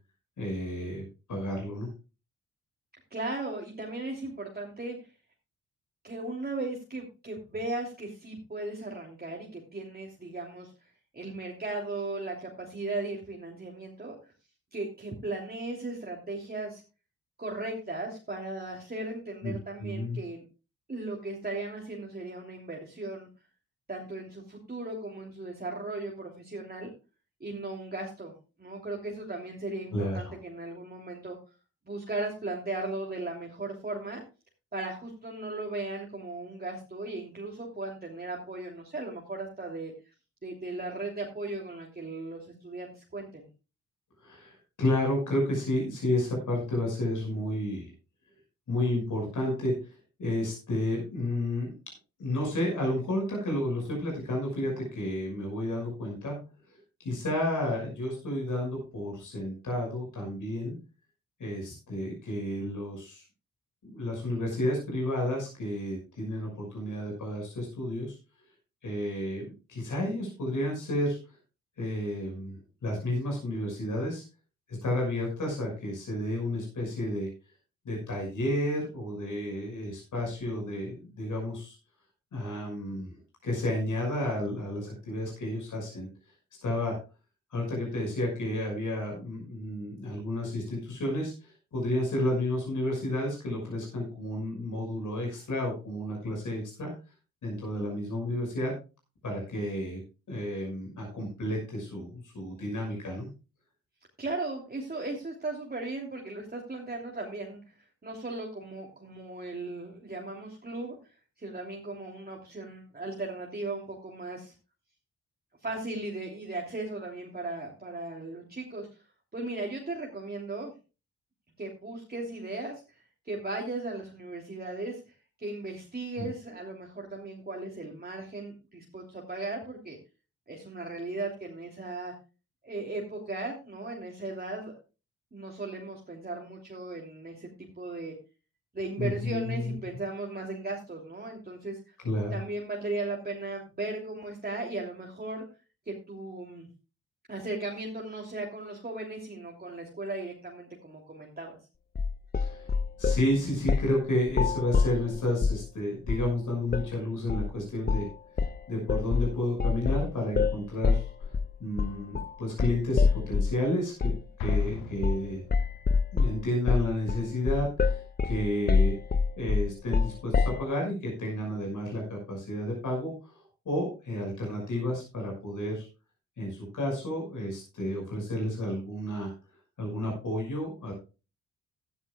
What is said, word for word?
eh, pagarlo, ¿no? Claro, y también es importante que una vez que que veas que sí puedes arrancar y que tienes, digamos, el mercado, la capacidad y el financiamiento, que que planees estrategias correctas para hacer entender también Ujú. que lo que estarían haciendo sería una inversión, tanto en su futuro como en su desarrollo profesional, y no un gasto, ¿no? Creo que eso también sería importante Claro. que en algún momento buscaras plantearlo de la mejor forma, para justo no lo vean como un gasto, e incluso puedan tener apoyo, no sé, a lo mejor hasta de de de la red de apoyo con la que los estudiantes cuenten. Claro, creo que sí sí, esa parte va a ser muy muy importante. Este, mm, no sé, a lo mejor ahorita que lo lo estoy platicando, fíjate que me voy dando cuenta, quizá yo estoy dando por sentado también, este, que los las universidades privadas que tienen oportunidad de pagar sus estudios, eh, quizá ellos podrían ser, em, las mismas universidades, estar abiertas a que se dé una especie de de taller o de espacio de, digamos, am, que se añada al a las actividades que ellos hacen. Estaba ahorita que te decía que había, mm, mm, algunas instituciones, podrían ser las mismas universidades que lo ofrezcan como un módulo extra o como una clase extra dentro de la misma universidad para que, em, ah, complete su su dinámica, ¿no? Claro, eso eso está superbién, porque lo estás planteando también, no solo como como el llamamos club, sino también como una opción alternativa un poco más fácil y de y de acceso también para para los chicos. Pues mira, yo te recomiendo que busques ideas, que vayas a las universidades, que Mm. investigues a lo mejor también cuál es el margen dispuestos a pagar, porque es una realidad que en esa e época, ¿no? En esa edad no solemos pensar mucho en ese tipo de de inversiones y Ujú. pensamos más en gastos, ¿no? Entonces, Claro. también valdría la pena ver cómo está y a lo mejor que tu acercamiento no sea con los jóvenes, sino con la escuela directamente, como comentabas. Sí, sí, sí, creo que eso va a ser, me estás, este, digamos, dando mucha luz en la cuestión de de por dónde puedo caminar para encontrar, mm, pues, clientes potenciales que que que entiendan la necesidad, que eh, estén dispuestos a pagar y que tengan además la capacidad de pago o, eh, alternativas para poder, en su caso, este, ofrecerles alguna algún apoyo a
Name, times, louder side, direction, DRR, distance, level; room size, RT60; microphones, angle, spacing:
voice 1, 0.4-1.0 1.3-1.9 19.4-19.5 19.8-20.2 29.9-30.4 44.2-47.9 48.7-51.7 52.2-56.4 56.7-60.7 61.4-63.2 63.8-68.1 68.8-71.2 71.8-74.2 74.8-77.3 77.8-81.7 82.3-86.1 86.6-87.0 87.5-96.9 97.4-98.7 99.2-100.0 100.3-103.3 126.2-126.3 139.0-139.9 142.0-142.4 152.4-152.7 153.0-158.1 158.7-161.1 161.6-163.9 164.4-165.4 166.1-168.9 169.4-175.8 176.4-179.3 179.8-180.9, left 1 dB, 55° left, -1 dB, 6.2 m, -31 dB
voice 2, 3.1-4.9 6.0-14.3 14.7-16.8 17.4-20.4 20.9-23.3 23.9-26.9 27.4-31.4 31.9-34.2 34.7-39.9 40.4-43.5 104.2-107.6 108.0-114.5 115.6-119.0 119.3-120.7 121.6-122.8 123.2-125.1 125.4-130.0 130.5-132.1 132.6-134.7 135.3-138.2 138.7-141.9 142.3-145.4 145.9-146.7 147.3-151.6, right 2 dB, 25° right, -1 dB, 3.0 m, -37 dB
sound 1, 152.0-153.3 153.7-154.0 154.3-155.7 156.1-156.3 156.7-156.9 157.3-157.5 157.9-158.1 158.4-163.6 164.0-164.2 164.5-164.8 165.0-165.3 165.5-170.6, left 5 dB, 25° left, 0.7 m, -26 dB
Explosion, 164.4-166.1, left 3 dB, 75° left, 1.6 m, -40 dB
15.5 x 13.0 x 2.4 m, 0.32 s
hypercardioid pair, 40°, 36 cm